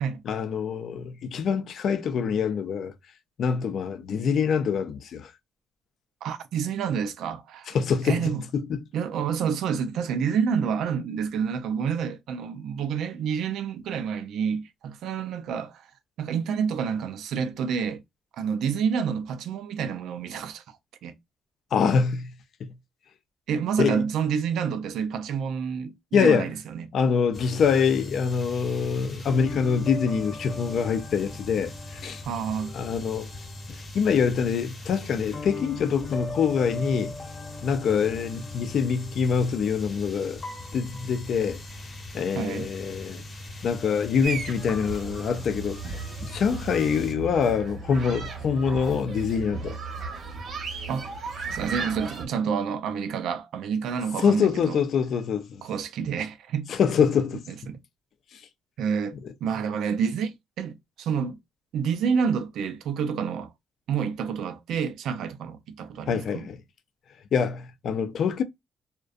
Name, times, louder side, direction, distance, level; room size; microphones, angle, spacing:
voice 1, 0.2-2.9 3.4-5.3 7.7-8.8 21.7-22.3 22.6-22.7 23.8-24.0 26.1-26.5 26.9-32.2 32.7-33.3 33.7-37.2 37.6-40.4 40.7-41.6 42.1-43.2 43.6-49.8 54.2-55.6 56.7-57.4 58.3-58.4 59.2-59.3 66.1-66.6 67.3-68.4, left 6 dB, 65° left, 0.4 m, -25 dB
voice 2, 6.2-7.8 8.0-8.4 8.9-15.9 16.2-18.0 18.4-20.8 21.0-21.1 23.5-26.9 32.2-32.7 42.3-42.7 50.9-51.1 51.5-54.8 55.6-56.7 57.7-57.8 58.8-61.4 61.7-63.5 63.9-66.4, right 7 dB, 80° right, 0.4 m, -28 dB
sound 1, 27.3-47.1, left 2 dB, 40° left, 0.8 m, -39 dB
sound 2, 44.2-52.3, right 4 dB, 55° right, 0.8 m, -35 dB
2.4 x 2.1 x 2.4 m
cardioid pair, 90°, 0 cm